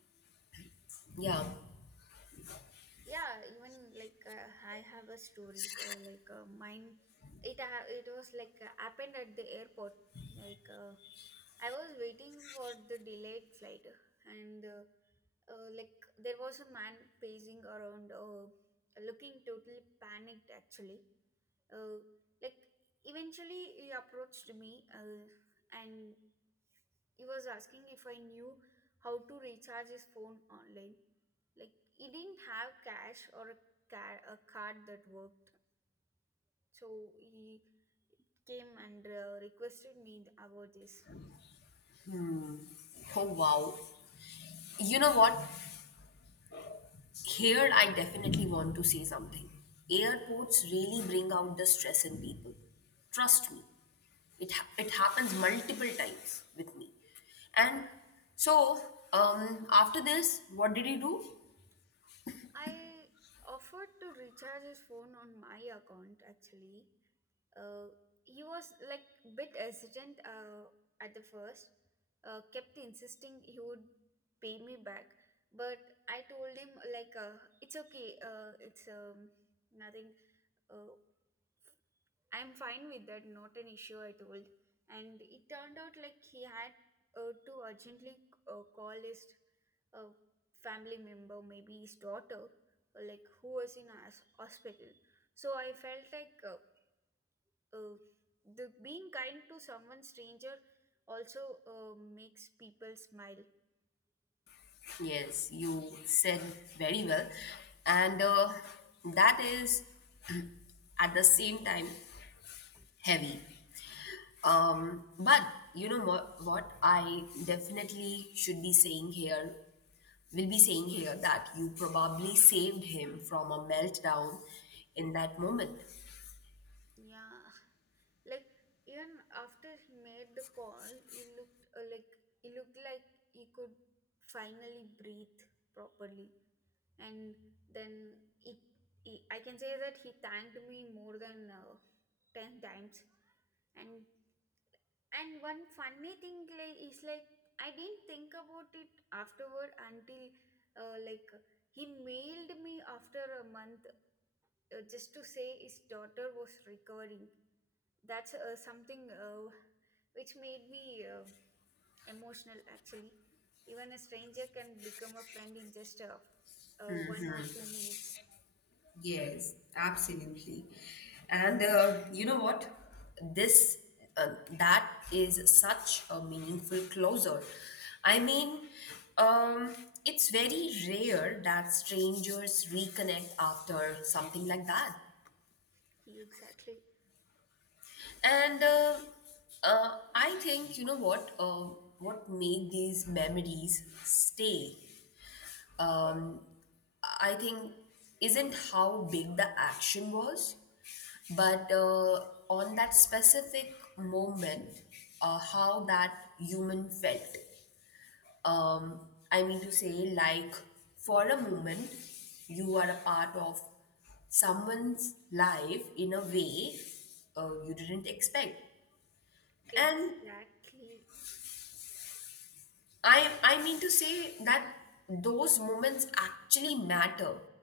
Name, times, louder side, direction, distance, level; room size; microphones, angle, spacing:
voice 1, 1.1-1.6 2.4-2.6 5.6-5.9 10.4-10.5 11.2-11.3 41.1-41.3 42.1-43.8 44.2-45.8 46.5-46.8 47.2-49.6 49.9-52.5 53.1-53.6 54.4-56.9 57.4-57.9 58.4-61.3 62.3-62.5 104.8-109.8 110.2-110.5 111.0-112.7 113.0-113.5 113.7-119.6 120.3-125.8 126.1-126.2 166.9-168.2 169.0-173.7 174.2-185.0 187.9-189.1 189.6-194.7 195.2-196.4 197.0-197.7 198.2-200.5 200.8-207.5 208.0-208.1 208.4-209.0 209.3-210.6 211.1-213.6 214.3-216.9 217.4-218.6 219.8-220.1 221.3-222.4 223.0-224.8 225.1-227.4, left 6 dB, 55° left, 0.8 m, -32 dB
voice 2, 3.0-7.0 7.4-9.9 10.3-11.0 11.6-14.9 15.5-18.5 18.9-21.0 21.7-22.0 22.4-22.5 23.0-25.4 25.7-26.2 27.2-31.0 31.6-33.6 33.9-35.3 36.7-37.6 38.5-41.1 62.5-63.1 63.4-66.8 67.5-67.9 68.3-70.7 71.0-71.7 72.2-73.9 74.4-75.3 75.5-75.8 76.1-79.3 79.7-80.3 80.7-81.0 82.3-84.5 84.9-86.7 87.1-88.2 88.5-89.4 89.9-90.1 90.6-92.5 92.9-96.6 97.7-98.0 98.4-100.7 101.1-103.5 112.7-112.9 127.0-127.7 128.3-128.4 128.9-132.0 132.4-133.0 133.3-133.8 134.2-135.5 135.7-136.3 137.0-137.4 137.7-138.6 139.0-141.8 142.3-143.0 143.7-144.1 145.1-147.2 147.6-150.5 150.8-151.4 151.7-153.9 154.7-157.3 158.0-159.7 160.1-161.3 162.0-163.1 163.7-166.2 166.8-168.2 186.1-186.8 219.7-219.9 220.2-221.0, right 2 dB, 15° right, 0.6 m, -49 dB
28.0 x 11.0 x 9.9 m
head